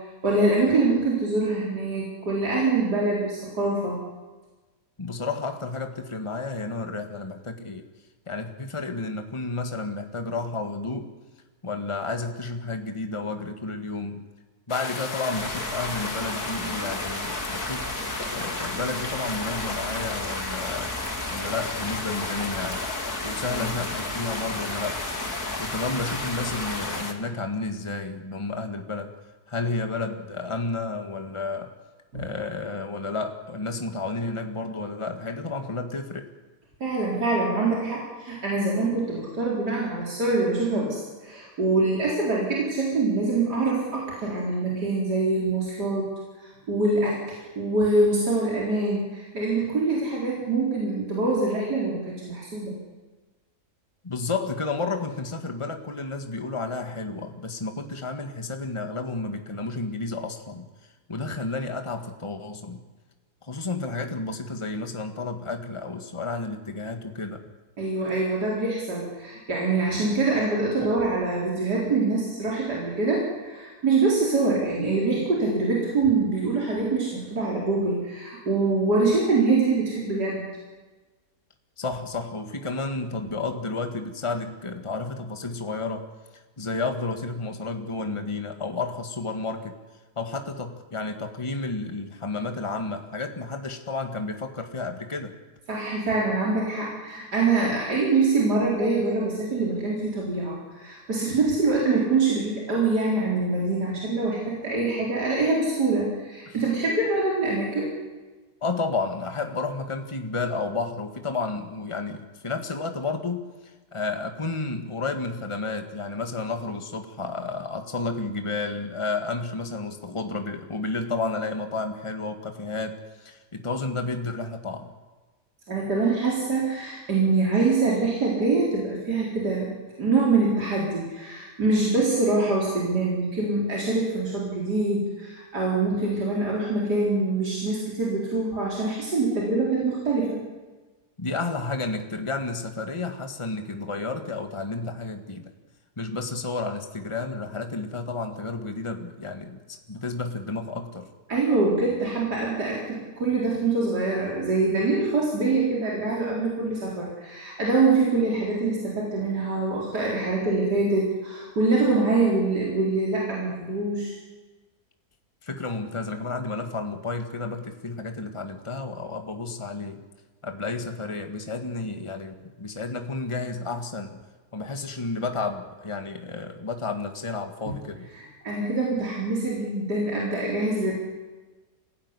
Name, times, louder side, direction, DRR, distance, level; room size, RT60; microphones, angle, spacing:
voice 1, 0.2-4.0 23.5-23.7 32.1-32.2 36.8-46.1 46.4-52.7 67.8-80.4 95.7-108.0 125.7-140.4 151.3-164.1 178.2-180.9, right 3 dB, 85° right, -4 dB, 4.8 m, -24 dB
voice 2, 5.0-7.8 8.3-11.1 11.6-14.3 14.7-18.0 18.3-20.9 21.3-22.8 23.2-25.0 25.6-29.1 29.5-31.7 32.1-36.3 43.7-43.8 54.0-60.7 61.1-62.8 63.4-67.4 70.8-70.9 81.8-86.0 86.3-89.7 90.2-95.3 106.5-106.6 108.6-124.9 141.2-145.5 146.0-151.1 165.4-170.0 170.4-174.2 174.5-178.1, left 3 dB, 20° left, 6 dB, 1.7 m, -31 dB
sound 1, 14.7-27.1, left 4 dB, 70° left, 2.5 m, -33 dB
small stream sound track, 15.3-27.0, equal, 10° right, 2.3 m, -35 dB
25.5 x 17.0 x 9.7 m, 1.3 s
omnidirectional pair, 1.7 m